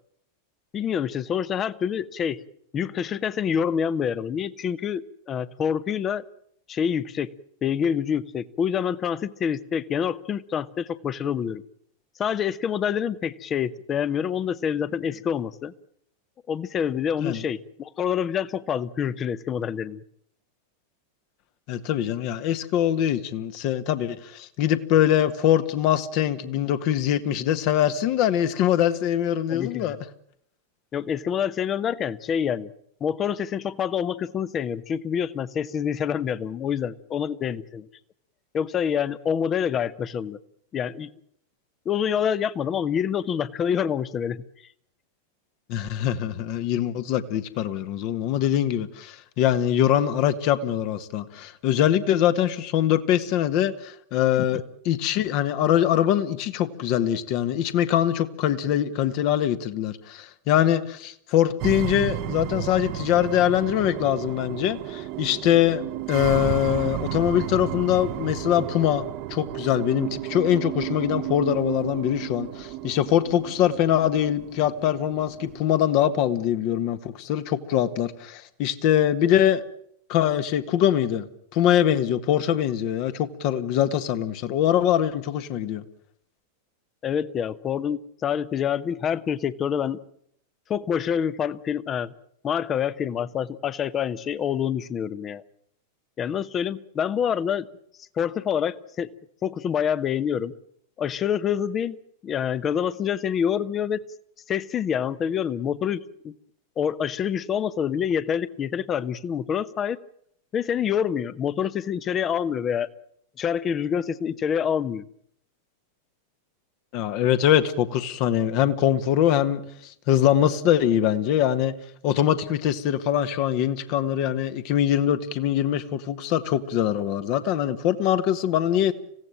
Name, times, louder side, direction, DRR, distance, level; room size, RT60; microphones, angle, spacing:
voice 1, 0.7-2.4 2.7-6.2 6.7-7.3 7.6-11.6 12.2-15.7 16.5-20.0 29.5-30.0 30.9-32.7 33.0-37.9 38.5-40.4 40.7-41.1 41.8-44.4 54.3-54.4 87.0-90.0 90.7-92.1 92.4-95.4 96.2-97.7 98.2-99.1 99.4-100.5 101.0-104.0 104.5-106.3 106.8-110.0 110.5-112.9 113.4-115.1, left 8 dB, 25° left, 17 dB, 1.0 m, -27 dB
voice 2, 21.7-30.0 45.7-65.8 66.1-79.6 80.1-81.3 81.5-85.8 116.9-121.7 122.0-128.9, left 11 dB, 45° left, 11 dB, 1.6 m, -23 dB
sound 1, 61.6-75.6, right 15 dB, 45° right, 1.0 m, -33 dB
26.0 x 17.0 x 9.0 m, 0.69 s
figure-of-eight pair, 90°, 0 cm